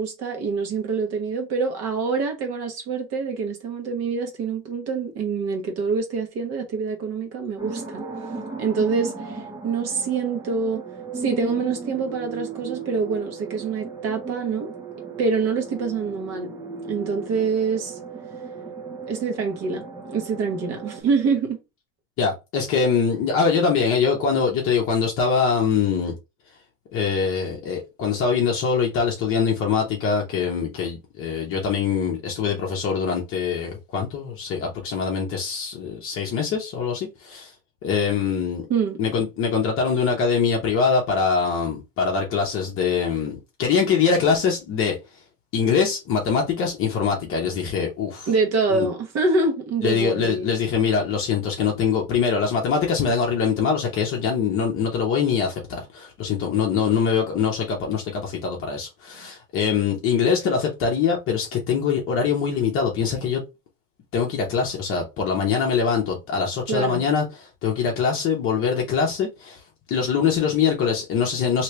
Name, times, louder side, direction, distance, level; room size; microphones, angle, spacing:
voice 1, 0.0-8.1 8.6-10.8 11.1-14.7 15.2-16.5 16.9-17.9 19.1-19.8 20.1-21.6 38.7-39.0 48.3-50.5 59.2-59.3 66.7-67.0, right 4 dB, 35° right, 1.2 m, -25 dB
sound 1, 7.6-21.0, right 4 dB, 10° right, 0.5 m, -36 dB
voice 2, 22.2-26.2 26.9-37.5 37.8-38.7 39.0-45.0 45.5-48.3 48.7-48.9 49.8-63.4 64.1-69.6 69.9-71.6, left 6 dB, 30° left, 0.9 m, -23 dB
3.1 x 3.0 x 3.2 m
supercardioid pair, 155°, 42 cm